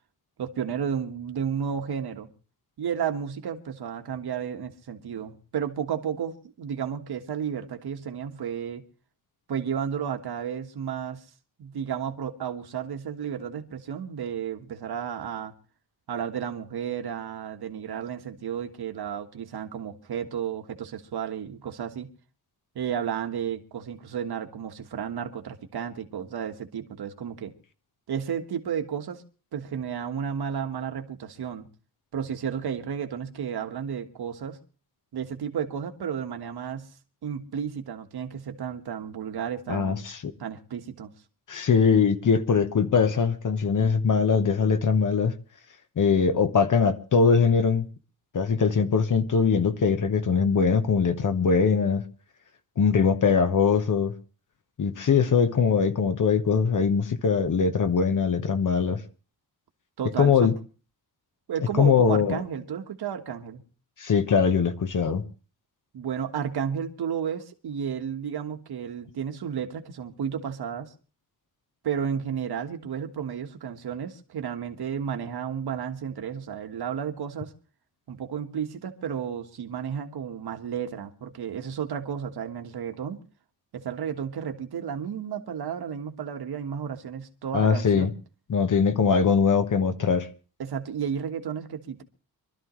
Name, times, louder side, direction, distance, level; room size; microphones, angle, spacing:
voice 1, 0.4-2.3 2.8-8.8 9.5-11.3 11.6-15.5 16.1-22.1 22.7-27.5 28.1-29.2 29.5-31.7 32.1-34.6 35.1-36.9 37.2-40.0 40.4-41.1 60.0-60.5 61.5-63.6 65.9-70.9 71.8-77.5 78.1-83.2 83.7-88.1 90.6-92.0, right 8 dB, 80° right, 1.6 m, -32 dB
voice 2, 39.7-40.3 41.5-45.3 46.0-47.8 48.3-52.0 52.8-54.1 54.8-59.0 60.2-60.5 61.8-62.4 64.0-65.2 87.5-88.1 88.5-90.3, left 6 dB, 55° left, 1.1 m, -22 dB
24.5 x 12.5 x 3.1 m
wide cardioid pair, 160°, 38 cm